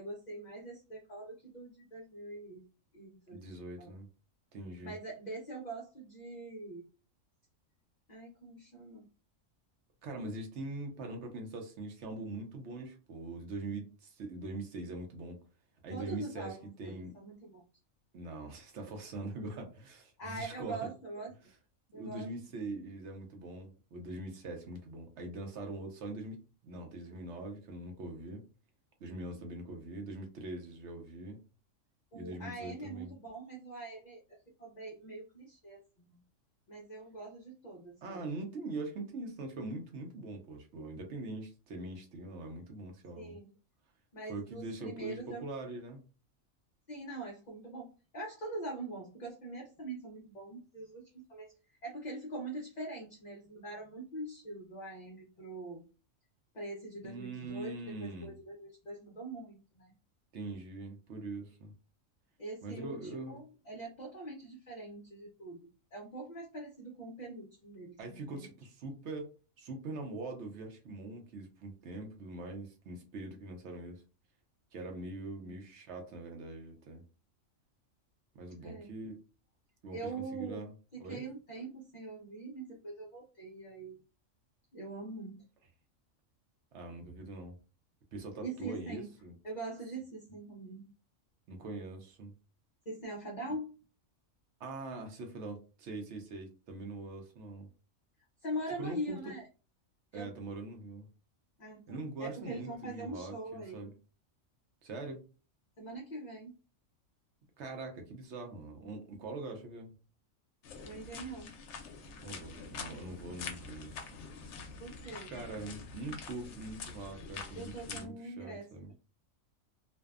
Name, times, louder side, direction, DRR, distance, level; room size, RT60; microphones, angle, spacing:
voice 1, 0.0-2.7 2.9-3.4 3.8-3.9 4.8-6.8 8.1-9.0 15.9-17.6 20.2-21.3 21.9-22.3 32.1-36.2 36.7-38.2 43.2-43.5 44.1-45.5 46.9-55.9 56.5-59.9 62.4-68.5 75.4-75.6 78.6-78.9 79.9-80.6 80.9-84.0 84.7-85.4 88.4-89.1 89.4-90.9 92.9-93.7 98.4-99.4 100.1-100.3 101.6-103.8 105.8-106.5 110.8-111.5 114.8-115.3 117.6-118.9, right 2 dB, 45° left, -1 dB, 0.6 m, -43 dB
voice 2, 3.3-4.1 4.5-5.0 10.0-15.4 15.8-17.1 18.1-20.9 21.9-28.4 29.0-31.4 32.1-33.1 38.0-43.4 44.3-46.0 57.0-58.3 60.3-61.7 62.6-63.4 68.0-69.3 69.6-74.0 74.7-77.0 78.3-79.2 79.8-80.7 81.0-81.2 86.7-87.6 88.1-89.3 91.5-92.3 94.6-97.7 98.8-99.3 100.1-101.1 101.9-103.9 104.8-105.2 107.6-109.9 112.2-114.1 115.3-118.9, right 2 dB, 65° right, 4 dB, 0.9 m, -43 dB
Footsteps in countryside, 110.6-118.0, left 4 dB, 70° left, 0.8 m, -46 dB
2.5 x 2.1 x 2.3 m, 0.34 s
omnidirectional pair, 1.3 m